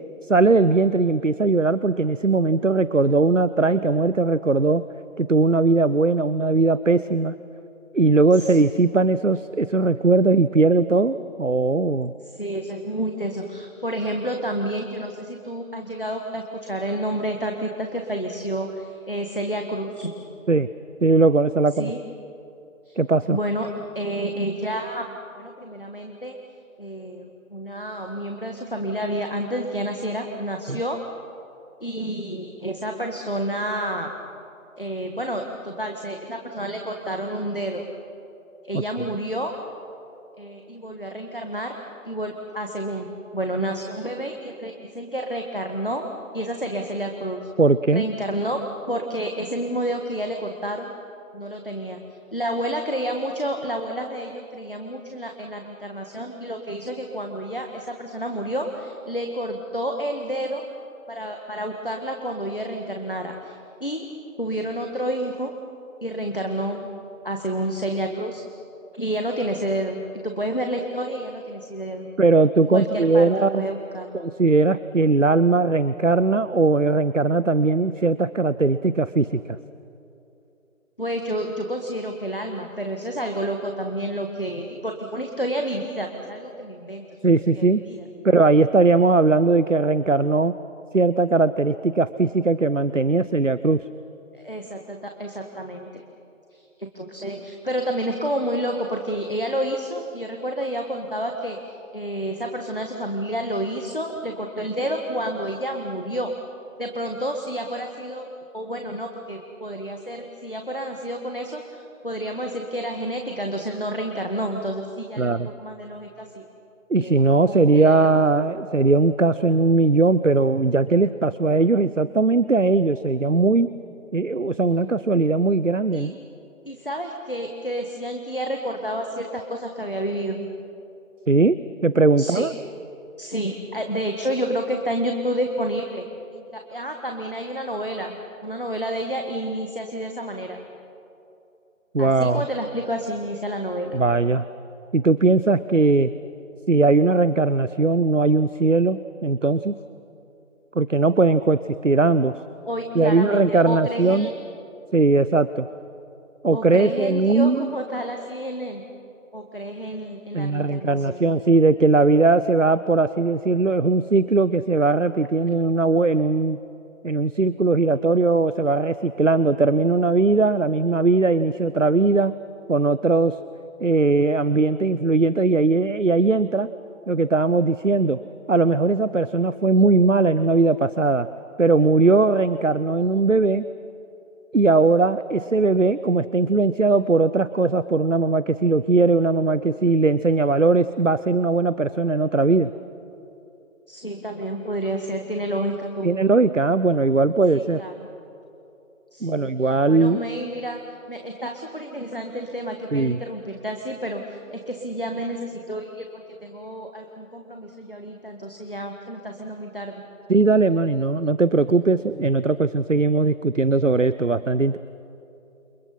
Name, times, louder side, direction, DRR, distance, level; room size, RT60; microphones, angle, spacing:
voice 1, 0.3-4.8 5.2-7.3 7.9-12.1 20.5-20.7 21.0-21.9 23.0-23.4 30.7-30.8 47.6-48.0 72.2-73.6 74.1-79.4 87.2-87.8 88.2-90.5 90.9-93.8 115.2-115.5 116.9-123.7 124.1-126.2 131.3-131.6 131.8-132.5 141.9-142.4 143.9-144.5 144.9-146.1 146.7-149.7 150.8-152.3 152.9-154.3 154.9-155.7 156.4-157.7 160.3-166.6 167.0-172.3 172.7-173.4 173.8-176.7 177.1-178.2 178.5-181.3 181.6-183.6 184.5-192.7 196.0-197.8 199.2-200.2 202.9-203.2 210.3-214.8, right 3 dB, 65° right, 15 dB, 0.7 m, -19 dB
voice 2, 12.3-20.1 21.8-22.0 22.9-23.0 23.3-23.7 24.0-26.4 26.8-31.0 31.8-34.1 34.8-37.8 38.6-39.5 40.4-41.8 42.1-43.1 43.3-46.0 46.3-47.4 47.9-48.6 48.9-50.9 51.3-52.0 52.3-60.6 61.1-64.1 64.4-65.5 66.0-66.9 67.2-68.4 68.9-72.1 72.6-74.1 81.0-88.0 94.3-96.0 96.5-106.3 106.8-108.3 108.5-116.5 117.0-118.1 118.4-118.5 125.9-126.1 126.7-130.5 132.2-132.5 133.2-136.0 136.3-140.6 142.0-144.0 152.7-154.3 156.5-158.8 159.3-161.3 193.9-196.3 197.5-198.1 199.1-199.5 199.9-200.8 201.1-210.0, right 1 dB, 40° left, 3 dB, 1.8 m, -30 dB
29.0 x 28.5 x 5.6 m, 2.8 s
figure-of-eight pair, 180°, 41 cm